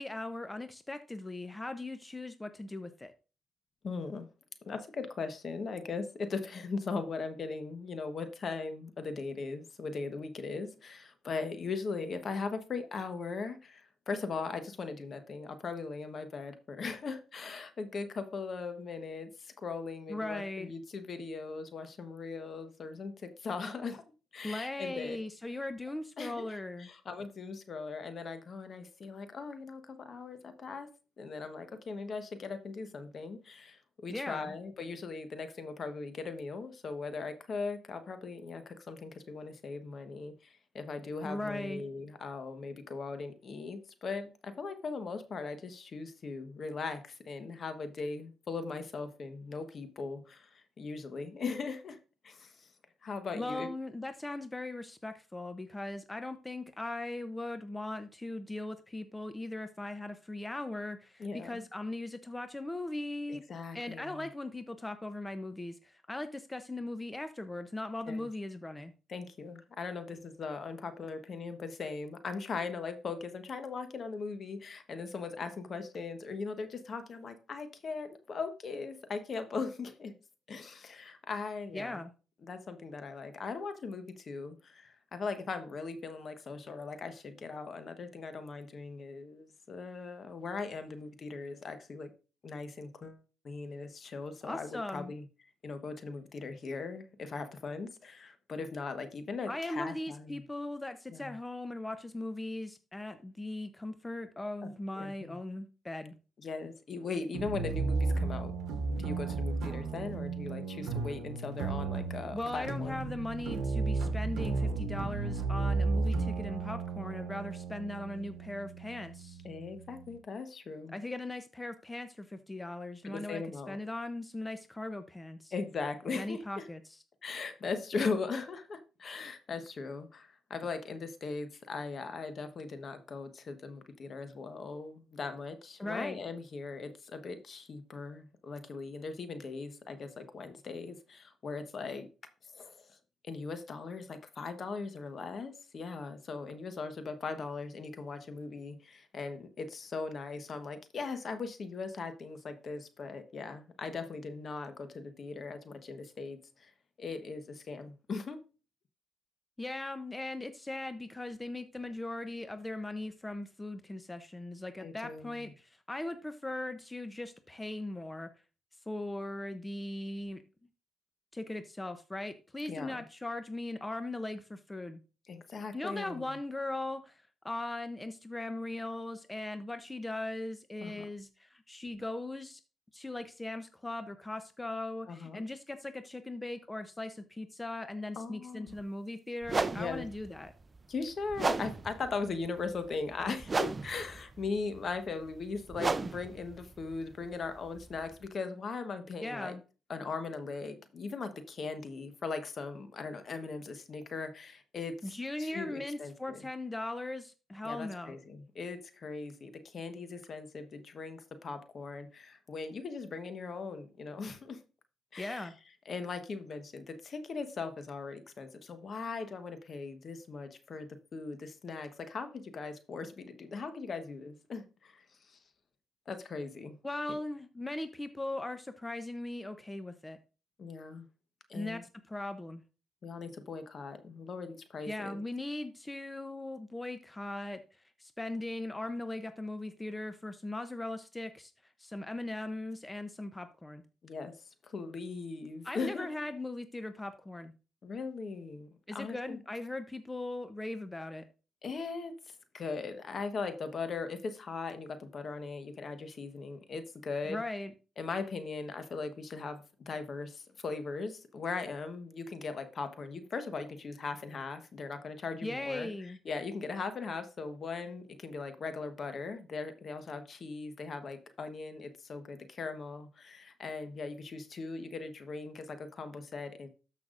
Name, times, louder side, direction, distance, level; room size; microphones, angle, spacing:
voice 1, 0.0-3.1 20.1-20.7 24.4-26.9 34.1-34.6 41.2-41.8 53.3-63.4 63.7-68.9 81.7-82.1 94.4-95.1 99.5-106.2 112.3-119.4 120.9-125.5 126.2-127.0 135.8-136.2 159.6-168.3 168.9-170.4 171.3-175.0 175.7-182.6 182.9-190.5 199.2-199.6 205.0-208.2 215.2-215.6 226.8-230.2 231.5-231.8 232.1-232.6 234.9-237.6 238.0-241.5 241.8-243.8 245.6-247.5 248.9-251.2 257.3-257.7 265.4-266.2, left 2 dB, 15° left, 0.7 m, -39 dB
voice 2, 3.8-4.3 4.7-24.0 24.3-25.2 26.2-26.5 26.8-30.9 31.2-52.0 52.2-52.7 53.0-53.7 61.2-61.6 63.3-64.3 68.1-68.3 69.1-80.1 80.5-82.0 82.4-92.1 92.4-95.2 95.6-100.4 101.1-101.4 104.6-104.7 105.0-105.4 106.4-108.5 108.9-113.0 119.4-121.0 123.0-123.8 125.5-126.7 127.2-142.1 142.5-142.9 143.2-156.7 157.0-158.4 164.8-165.5 172.7-173.0 175.3-176.4 180.8-181.0 185.1-185.4 188.2-188.8 189.7-190.0 190.9-199.6 199.9-205.1 205.4-206.5 207.6-214.6 215.1-215.5 215.8-225.4 226.1-226.8 230.6-231.1 231.5-231.8 233.0-235.2 244.0-246.1 247.8-249.4 251.6-257.4 258.0-265.9 266.2-276.7, left 4 dB, 50° left, 1.2 m, -39 dB
sound 1, 107.3-120.2, right 3 dB, 85° right, 1.0 m, -34 dB
sound 2, 188.7-188.8 189.4-198.3, right 3 dB, 30° right, 0.6 m, -36 dB
13.0 x 5.7 x 2.5 m
cardioid pair, 75°, 0 cm